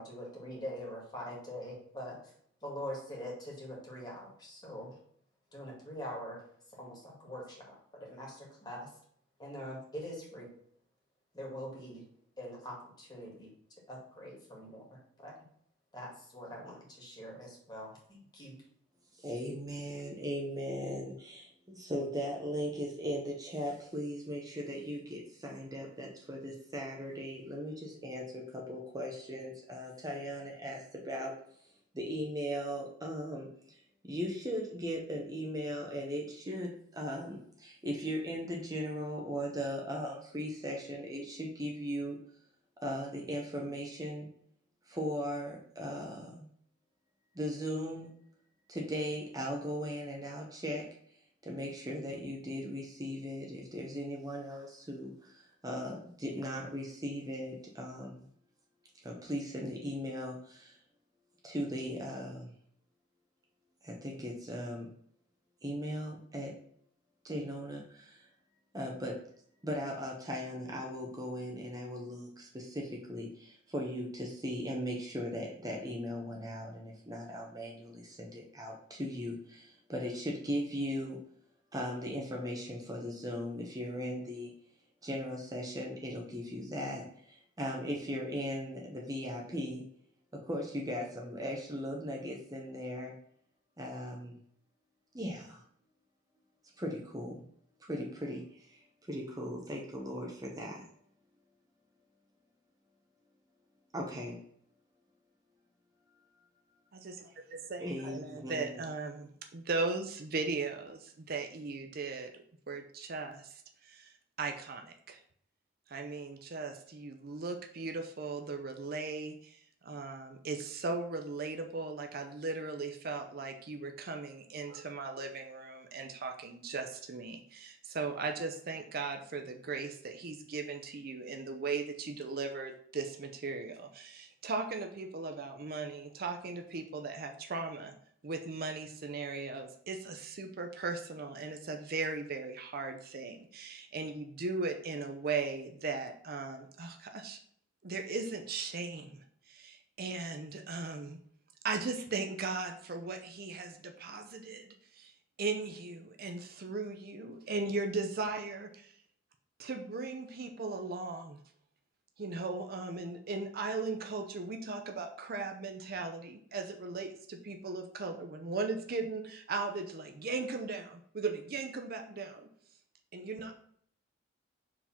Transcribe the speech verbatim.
do a three day or a five day, but the Lord said to do a three hours. So doing a three hour, it's almost like a workshop, but a master class, and there, it is free. There will be an opportunity to upgrade for more, but that's what I wanted to share as well. Thank you. Amen. Amen. So that link is in the chat. Please make sure that you get signed up. That's for this Saturday. Let me just answer a couple of questions. Uh, Tayana asked about the email. Um, you should get an email, and it should, um, if you're in the general or the uh, free section, it should give you uh, the information for uh, the Zoom today. I'll go in and I'll check to make sure that you did receive it. If there's anyone else who uh, did not receive it, um, uh, please send the email to the, uh, I think it's um, email at Janona, uh, but but I'll, I'll Tayana, I will go in and I will look specifically for you to see and make sure that that email went out, and if not, I'll manually send it out to you. But it should give you um, the information for the Zoom. If you're in the general session, it'll give you that. Um, if you're in the V I P, of course, you got some extra little nuggets in there. Um, yeah, it's pretty cool. Pretty, pretty, pretty cool. Thank the Lord for that. Okay. I just wanted to say mm-hmm. that um, those videos that you did were just iconic. I mean, just, you look beautiful. The relay um, is so relatable. Like, I literally felt like you were coming into my living room and talking just to me. So I just thank God for the grace that He's given to you in the way that you delivered this material. Talking to people about money, talking to people that have trauma with money scenarios, it's a super personal and it's a very, very hard thing. And you do it in a way that, um, oh gosh, there isn't shame. And um, I just thank God for what He has deposited in you and through you, and your desire to bring people along. You know, um, in, in island culture, we talk about crab mentality as it relates to people of color. When one is getting out, it's like, yank them down. We're going to yank them back down. And you're not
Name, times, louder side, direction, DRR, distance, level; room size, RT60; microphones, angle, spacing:
voice 1, 0.0-2.3 2.6-5.0 5.5-8.9 9.4-10.5 11.3-12.1 12.4-13.5 13.9-15.3 15.9-18.7, equal, 20° left, -3 dB, 2.1 m, -44 dB
voice 2, 19.2-31.3 31.9-33.8 34.0-42.2 42.8-44.3 44.9-46.5 47.3-48.1 48.7-50.8 51.4-58.2 59.0-60.8 61.4-62.5 63.8-64.9 65.6-66.5 67.2-68.3 68.7-69.1 69.6-81.2 81.7-84.5 85.0-89.8 90.5-93.1 93.8-94.4 95.1-95.6 96.8-97.4 97.9-98.8 99.1-100.8 103.9-104.4 107.8-108.8, equal, 20° right, -1 dB, 1.0 m, -38 dB
voice 3, 106.9-114.1 114.4-115.2 115.9-119.6 119.8-137.9 138.2-147.4 147.8-151.2 151.6-155.1 155.4-158.9 159.6-161.4 162.2-172.5 173.1-173.5, right 3 dB, 55° right, 5 dB, 0.6 m, -38 dB
4.8 x 3.6 x 5.7 m, 0.63 s
head